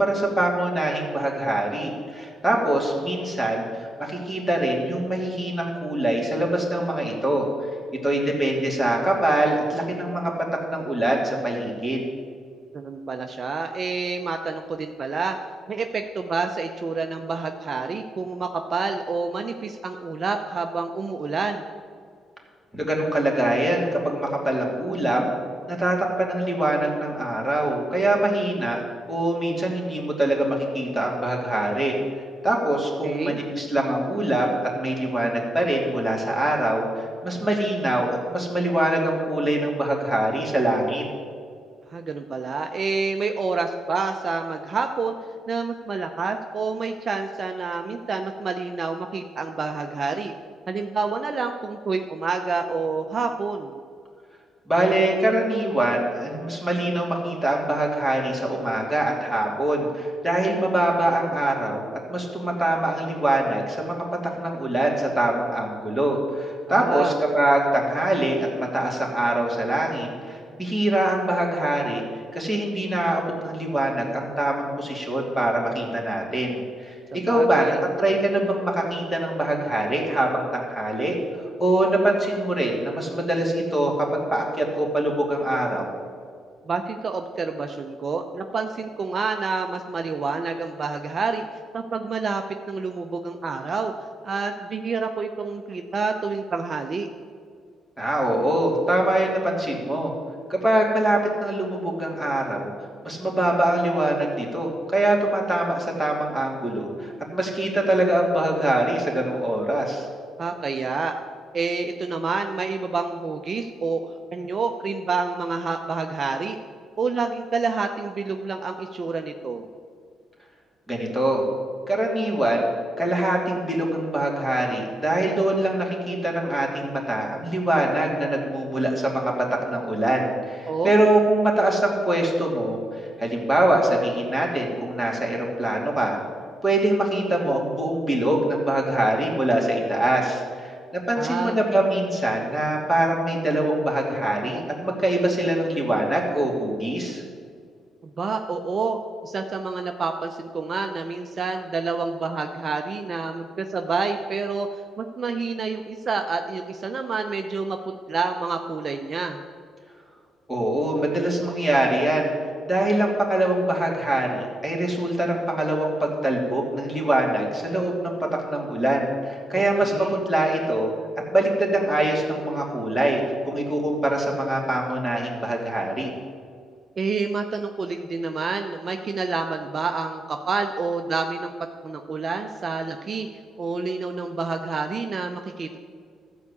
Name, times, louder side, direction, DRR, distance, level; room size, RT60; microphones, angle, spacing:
voice 1, 0.0-7.5 8.0-10.3 10.7-12.0 22.7-25.2 25.7-28.8 29.1-32.0 32.4-41.0 54.7-64.0 64.4-72.0 72.3-77.0 77.2-81.2 81.6-85.9 98.0-100.1 100.5-102.7 103.0-110.1 120.9-121.4 121.9-122.7 123.0-129.3 129.7-136.2 136.6-147.2 160.5-162.3 162.7-168.1 168.5-170.9 171.3-176.1, right 1 dB, ahead, -1 dB, 2.7 m, -24 dB
voice 2, 12.7-15.4 15.7-21.6 32.7-33.4 41.9-45.1 45.5-50.3 50.7-53.7 66.7-67.1 77.1-77.8 86.6-91.5 91.7-93.9 94.2-97.1 110.4-111.1 111.5-116.6 117.0-119.7 130.7-130.9 141.2-141.6 148.0-154.7 155.0-159.4 169.5-170.2 177.0-181.5 181.8-183.3 183.6-185.8, right 4 dB, 45° right, 5 dB, 0.7 m, -28 dB
13.5 x 4.8 x 8.3 m, 2.1 s
cardioid pair, 90°, 0 cm